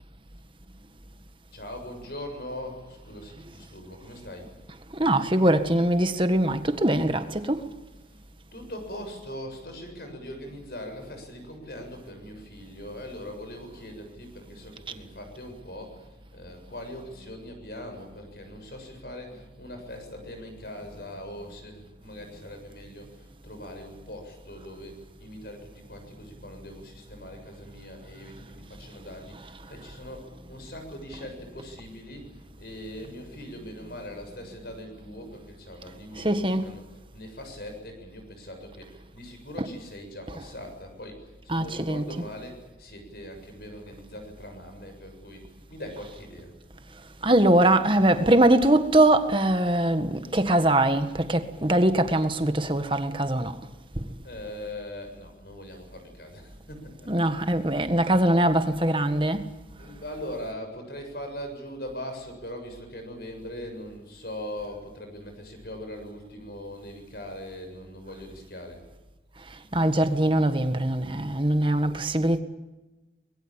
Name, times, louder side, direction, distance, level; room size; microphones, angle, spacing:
voice 1, 1.5-4.5 7.9-8.2 8.5-46.6 54.2-58.2 59.4-68.9, left 1 dB, 60° left, 7.1 m, -41 dB
voice 2, 4.9-7.6 36.2-36.7 41.5-42.0 47.2-53.5 57.1-59.4 69.7-72.4, right 1 dB, 30° right, 1.6 m, -22 dB
25.0 x 21.5 x 8.9 m
head